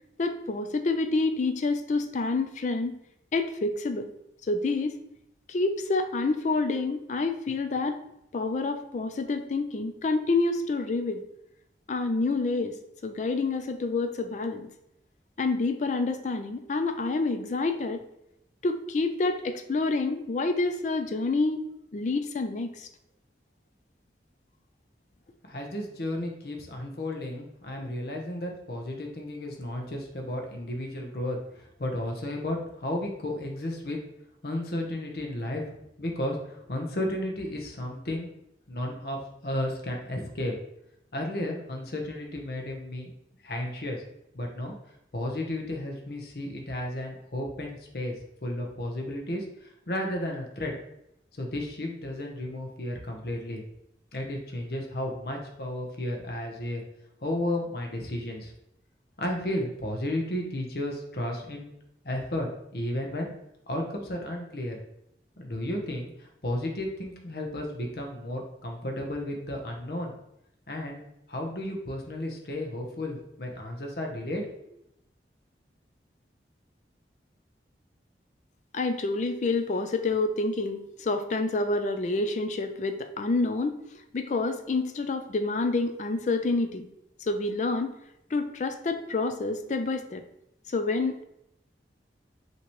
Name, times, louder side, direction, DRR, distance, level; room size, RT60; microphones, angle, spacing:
voice 1, 0.2-2.9 3.3-4.1 4.5-4.9 5.5-8.0 8.3-11.2 11.9-12.8 13.0-14.7 15.4-18.0 18.6-21.6 21.9-22.9 78.7-83.8 84.1-86.9 87.2-87.9 88.3-90.2 90.7-91.2, left 3 dB, 40° left, 7 dB, 0.4 m, -28 dB
voice 2, 25.5-34.0 34.4-35.7 36.0-38.3 38.7-39.2 39.4-40.5 41.1-43.1 43.4-44.0 44.3-44.7 45.1-48.2 48.4-50.7 51.4-53.6 54.1-56.8 57.2-58.5 59.2-61.7 62.0-63.3 63.7-64.8 65.4-70.1 70.7-74.8, left 1 dB, 60° left, 1 dB, 0.9 m, -33 dB
5.8 x 2.9 x 3.1 m, 0.79 s
head